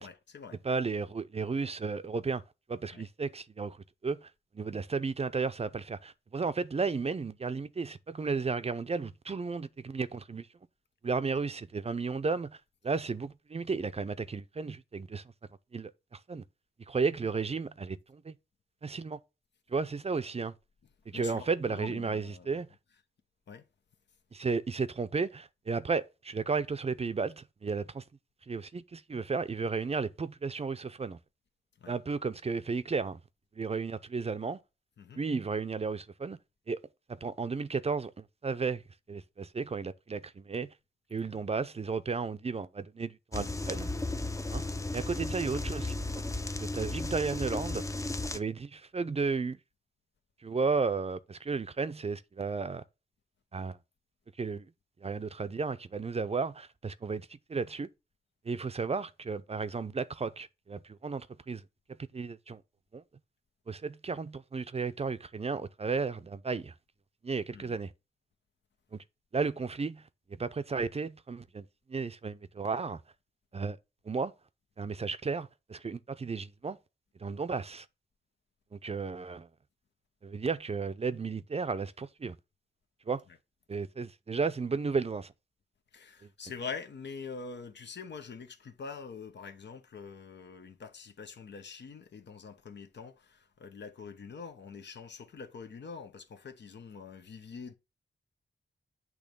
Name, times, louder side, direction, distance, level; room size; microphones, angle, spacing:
voice 1, 0.0-0.6 2.9-3.1 21.1-22.6 22.9-23.0 23.5-23.7 31.8-32.0 35.0-35.2 67.5-67.8 83.3-83.4 85.9-97.7, left 5 dB, 70° left, 1.0 m, -45 dB
voice 2, 0.6-2.4 2.7-3.8 4.0-4.2 4.5-10.5 11.0-12.6 12.8-15.2 15.7-15.9 16.3-16.4 16.9-18.3 18.8-19.2 19.7-20.5 21.1-22.7 24.3-28.0 28.5-31.2 31.9-33.2 33.6-34.6 35.2-36.4 36.7-36.8 37.1-38.8 39.1-40.7 41.1-43.9 44.5-44.6 44.9-46.0 46.6-47.8 48.3-49.6 50.4-52.8 53.5-53.8 54.4-54.6 55.0-57.9 58.5-61.6 62.1-62.6 62.9-63.0 63.7-66.7 67.2-67.9 69.3-70.0 70.4-71.6 71.9-73.0 73.5-73.8 74.1-74.3 74.8-76.8 77.2-77.9 78.7-79.5 80.2-82.3 83.1-83.2 83.7-85.3, right 4 dB, 35° right, 0.5 m, -33 dB
sound 1, 43.3-48.4, left 2 dB, 15° left, 0.6 m, -35 dB
8.5 x 3.2 x 5.2 m
wide cardioid pair, 90°, 19 cm